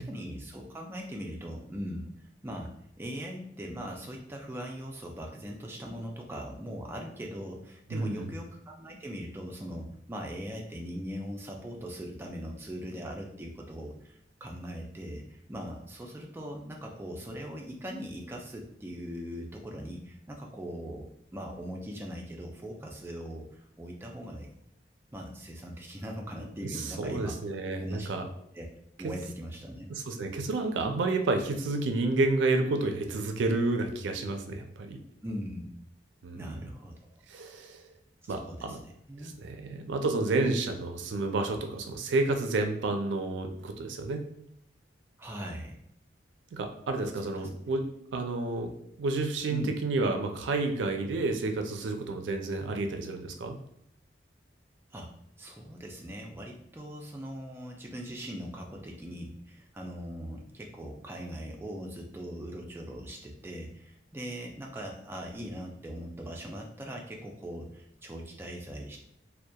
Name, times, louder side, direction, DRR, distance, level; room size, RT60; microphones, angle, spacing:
voice 1, 0.0-2.1 2.4-2.7 3.0-24.5 25.1-27.4 27.8-28.1 28.5-28.7 29.0-29.9 35.2-35.7 36.3-36.9 38.2-38.8 39.1-39.4 45.2-45.8 47.4-47.5 49.5-49.7 54.9-55.1 55.4-69.0, equal, 15° right, 0 dB, 0.3 m, -40 dB
voice 2, 7.9-8.3 26.6-28.3 29.0-29.1 29.9-35.0 36.2-36.6 37.3-37.8 38.3-38.8 39.2-44.2 46.5-47.8 48.1-48.7 49.0-53.6, right 2 dB, 90° right, 5 dB, 0.4 m, -30 dB
2.7 x 2.1 x 2.2 m, 0.74 s
head